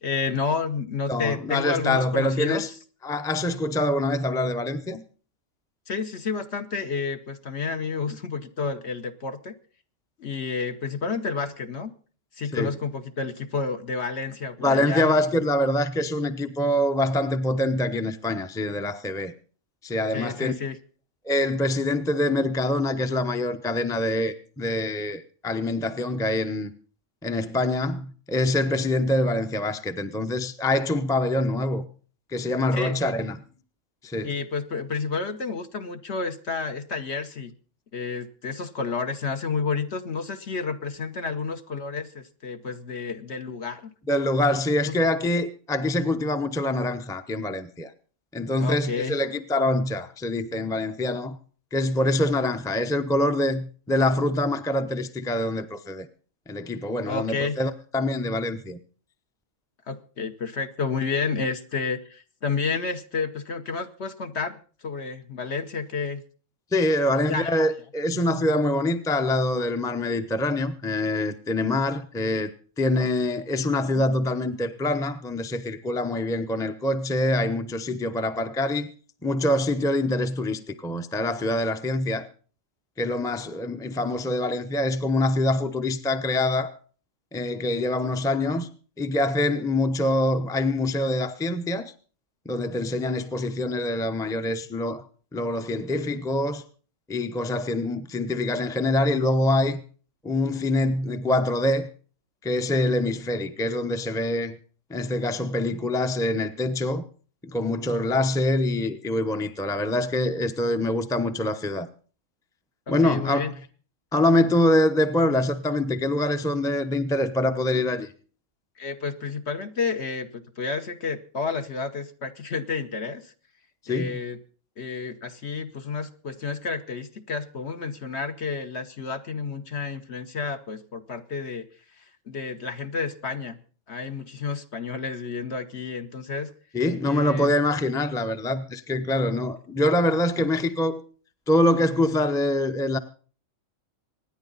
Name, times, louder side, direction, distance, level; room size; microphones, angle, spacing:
voice 1, 0.0-2.6 5.9-9.5 10.2-11.9 12.3-15.2 20.1-20.8 32.7-33.0 34.2-37.5 37.9-43.9 44.9-45.0 48.6-49.2 57.0-57.6 59.9-66.2 67.3-67.5 72.9-73.1 113.0-113.5 118.8-123.3 123.9-124.4 124.8-131.7 132.0-133.6 133.9-136.5 137.1-137.5, left 5 dB, 55° left, 1.3 m, -30 dB
voice 2, 1.1-2.7 3.0-5.0 12.5-12.7 14.6-19.3 19.8-20.5 21.2-26.7 27.2-31.8 32.3-33.4 34.0-34.3 44.1-47.9 48.3-51.4 51.7-56.1 56.5-58.8 66.7-72.5 72.8-78.9 79.2-82.3 83.0-86.8 87.3-88.7 89.0-91.9 92.4-95.1 95.3-96.6 97.1-99.8 100.2-101.9 102.4-104.6 104.9-107.0 107.4-111.9 112.9-113.5 114.1-118.1 123.8-124.2 136.7-141.0 141.5-143.0, left 1 dB, 5° left, 0.7 m, -25 dB
25.5 x 10.0 x 4.0 m
omnidirectional pair, 1.4 m